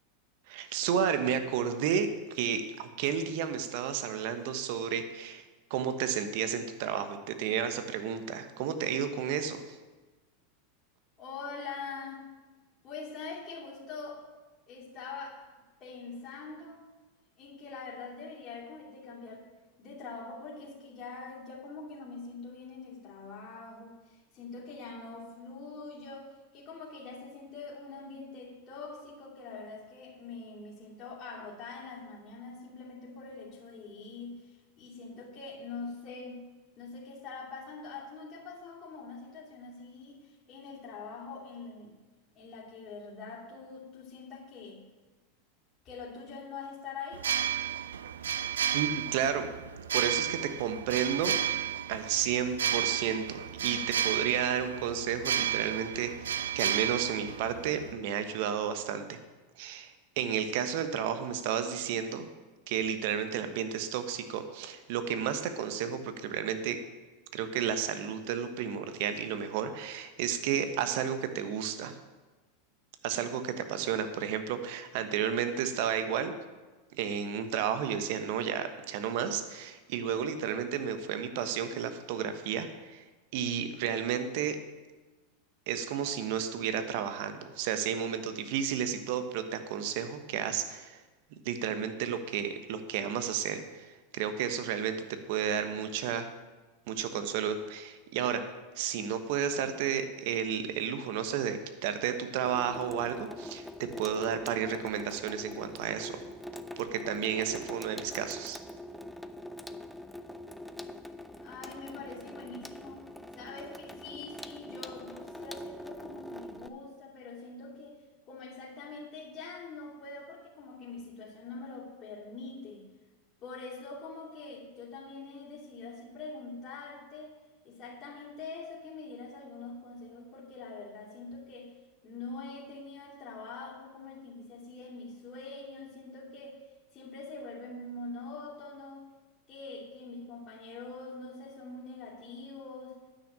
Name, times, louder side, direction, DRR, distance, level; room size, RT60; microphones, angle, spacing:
voice 1, 0.5-5.4 5.7-9.8 48.7-49.5 49.9-51.5 51.9-59.2 59.6-62.3 62.7-66.8 67.3-72.0 73.0-76.3 76.9-83.0 83.3-84.6 85.7-91.0 91.3-95.0 95.3-96.3 96.9-98.4 98.8-103.7 104.0-106.2 106.8-108.6, right 8 dB, 60° right, 9 dB, 1.2 m, -32 dB
voice 2, 11.2-12.3 12.8-14.2 14.7-15.4 15.8-16.8 17.4-19.5 19.8-36.4 36.8-42.0 42.3-44.9 45.8-47.3 111.4-113.1 113.3-122.9 123.4-127.4 127.6-131.7 132.0-136.6 136.9-139.1 139.5-143.0, left 4 dB, 40° left, -7 dB, 2.7 m, -44 dB
sound 1, 47.1-57.9, right 10 dB, 85° right, 0.5 m, -32 dB
Water tap faucet / Sink (filling or washing), 102.4-116.7, left 1 dB, ahead, 0.7 m, -44 dB
9.9 x 6.1 x 8.7 m, 1.2 s
hypercardioid pair, 100°, 0 cm